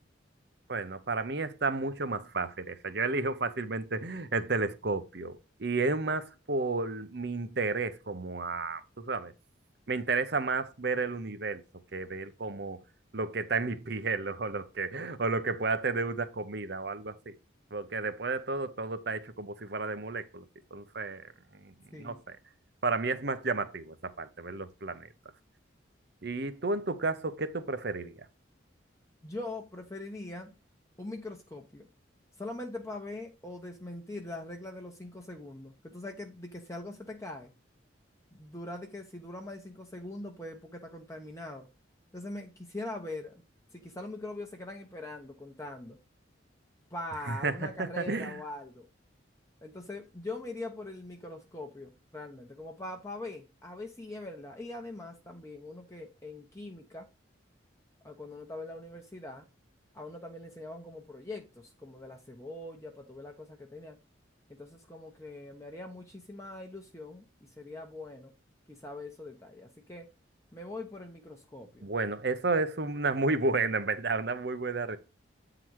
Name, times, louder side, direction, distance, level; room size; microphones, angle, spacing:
voice 1, 0.7-9.3 9.9-11.6 11.9-12.8 13.1-17.4 17.7-20.4 20.7-21.7 22.0-22.4 22.8-25.1 26.2-28.3 47.3-48.3 71.8-75.0, right 3 dB, 55° right, 0.9 m, -32 dB
voice 2, 29.2-30.5 31.0-31.9 32.4-37.5 38.3-41.7 42.1-43.4 43.7-46.0 46.9-48.8 49.6-57.1 58.0-59.5 59.9-64.0 64.5-68.3 68.7-70.1 70.5-71.9, left 2 dB, 15° left, 0.9 m, -42 dB
9.0 x 3.9 x 4.7 m
head